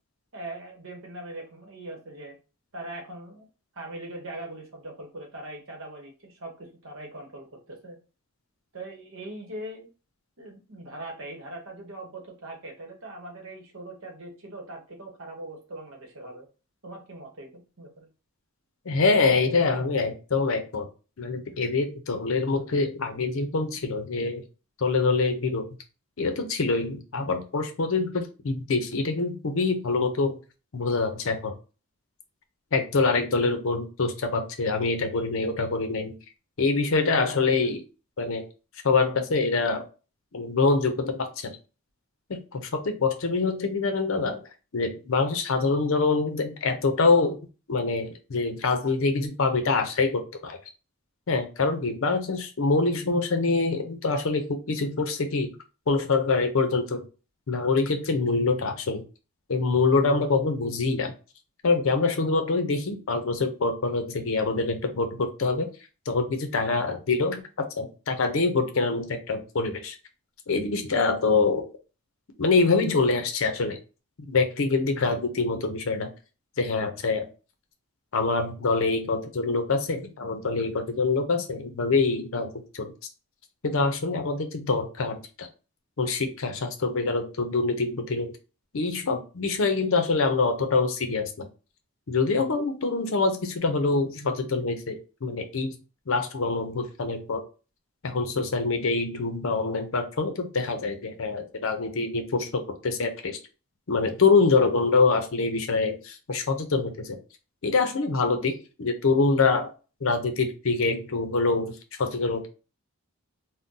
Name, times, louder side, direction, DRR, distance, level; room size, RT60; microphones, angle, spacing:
voice 1, 0.3-2.4 2.7-3.5 3.7-8.0 8.7-9.9 10.4-16.5 16.8-18.1, right 1 dB, 60° right, 1 dB, 0.9 m, -41 dB
voice 2, 18.9-20.9 21.2-24.4 24.8-25.6 26.2-30.3 30.7-31.5 32.7-36.1 36.6-37.8 38.2-38.4 38.8-39.8 40.3-41.5 42.3-44.4 44.7-47.4 47.7-50.6 51.3-55.5 55.9-57.0 57.5-59.0 59.5-61.1 61.6-65.7 66.1-67.4 67.8-70.0 70.5-71.7 72.4-73.8 74.3-76.1 76.6-77.3 78.1-82.9 83.6-85.5 86.0-88.3 88.7-91.4 92.1-95.7 96.1-97.4 98.0-103.4 103.9-107.2 107.6-108.5 108.8-109.7 110.0-111.7 112.0-112.5, left 4 dB, 60° left, 6 dB, 0.6 m, -25 dB
2.6 x 2.1 x 3.7 m, 0.33 s
head